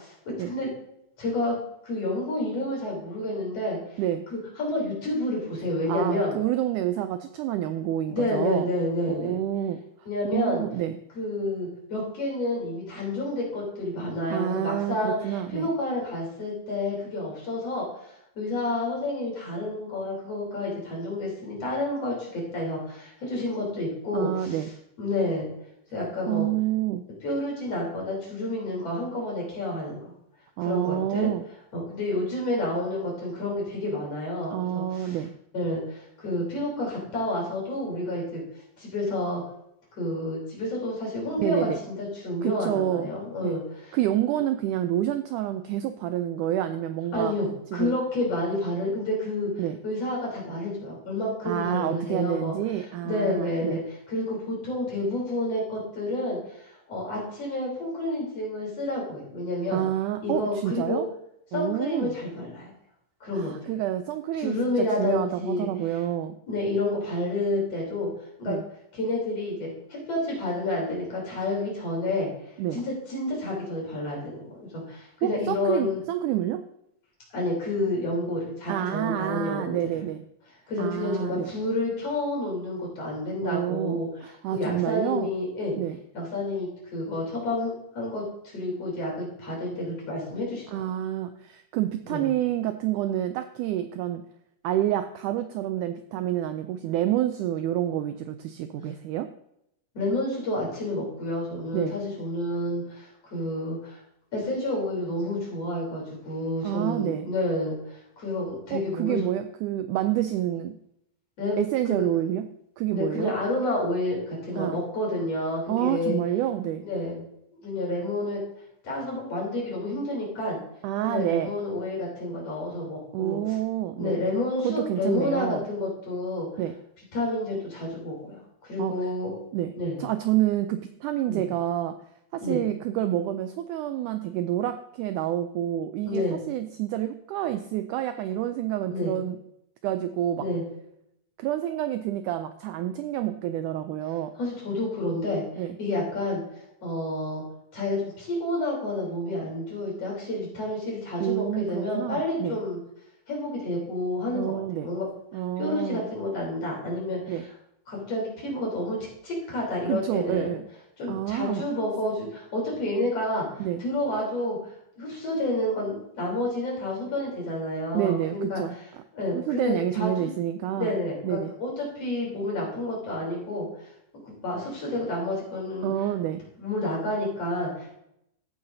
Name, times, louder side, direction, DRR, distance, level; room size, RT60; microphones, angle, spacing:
voice 1, 0.3-0.7 1.2-1.6 1.8-3.8 4.3-6.3 8.1-9.4 10.1-10.6 11.1-24.6 25.0-25.5 25.9-26.5 27.2-30.1 30.6-31.3 31.7-35.2 35.5-38.4 38.8-39.4 40.0-43.6 47.1-49.5 49.8-52.5 53.0-53.8 54.1-59.8 60.2-61.0 61.5-62.7 63.2-63.5 64.4-65.7 66.5-68.1 68.4-68.6 68.9-72.3 72.7-76.0 77.3-80.0 80.7-84.1 84.5-85.7 86.1-88.2 88.5-90.9 92.1-92.3 99.9-104.0 104.3-109.3 111.4-111.6 112.0-112.1 112.9-116.2 116.8-117.2 117.6-118.4 118.8-120.6 121.0-123.4 124.0-126.5 127.1-129.3 129.8-130.0 131.3-131.4 132.4-132.6 136.0-136.4 138.9-139.1 140.4-140.6 144.4-145.4 145.8-146.4 146.8-147.4 147.7-152.8 153.3-155.1 155.6-157.4 157.9-160.5 161.0-164.6 165.0-168.6 169.1-170.3 170.7-173.7 174.1-175.9 176.6-178.0, left 1 dB, 45° left, -3 dB, 4.5 m, -29 dB
voice 2, 5.9-8.7 9.1-9.8 10.3-11.0 14.3-15.7 24.1-24.7 26.3-27.0 30.6-31.4 34.5-35.3 41.4-41.8 42.4-43.1 43.4-43.6 43.9-47.3 47.7-48.0 49.6-49.8 51.4-53.8 59.7-61.1 61.5-62.2 63.3-66.4 68.4-68.6 72.6-72.8 75.2-76.6 78.7-80.2 80.8-81.5 83.4-85.3 85.8-86.0 90.7-94.2 94.6-99.3 101.7-102.0 106.6-107.3 108.7-110.8 111.6-112.5 112.8-113.3 114.6-114.8 115.7-116.8 120.8-121.5 123.1-124.2 124.6-125.7 126.6-126.8 128.8-129.0 129.5-129.7 130.0-132.0 132.3-139.4 139.8-140.5 141.4-144.3 145.6-145.8 151.2-152.6 154.4-154.9 155.3-156.1 157.3-157.5 159.9-160.7 161.1-161.7 163.6-163.8 167.9-168.8 169.3-171.0 171.2-171.5 175.8-176.4, right 12 dB, 85° right, 9 dB, 1.8 m, -28 dB
14.5 x 8.9 x 2.7 m, 0.77 s
omnidirectional pair, 4.1 m